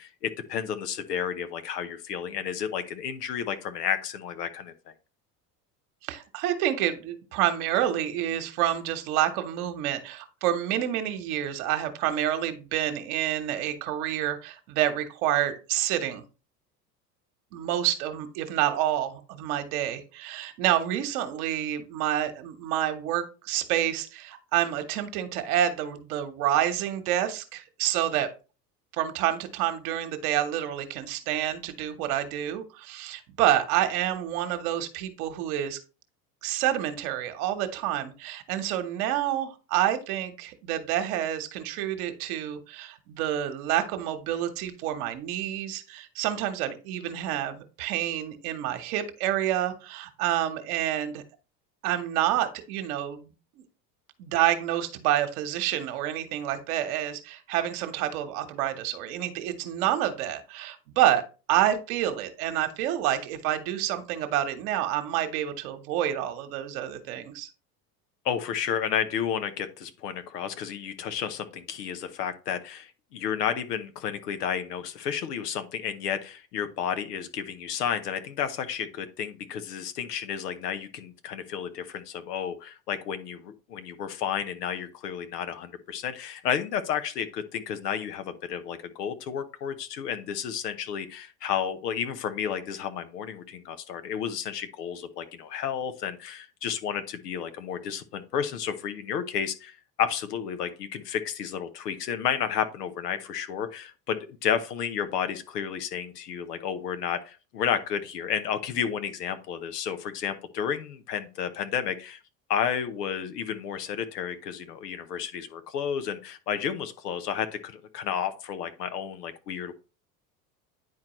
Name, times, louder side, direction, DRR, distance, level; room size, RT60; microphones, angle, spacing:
voice 1, 0.0-4.9 68.2-112.2 112.5-119.7, left 8 dB, 80° left, 10 dB, 0.9 m, -32 dB
voice 2, 6.0-16.2 17.5-28.3 28.9-35.8 36.4-51.2 51.8-53.3 54.2-61.2 61.5-67.5, right 12 dB, 65° right, 7 dB, 1.2 m, -28 dB
9.5 x 4.6 x 3.0 m, 0.34 s
hypercardioid pair, 75°, 47 cm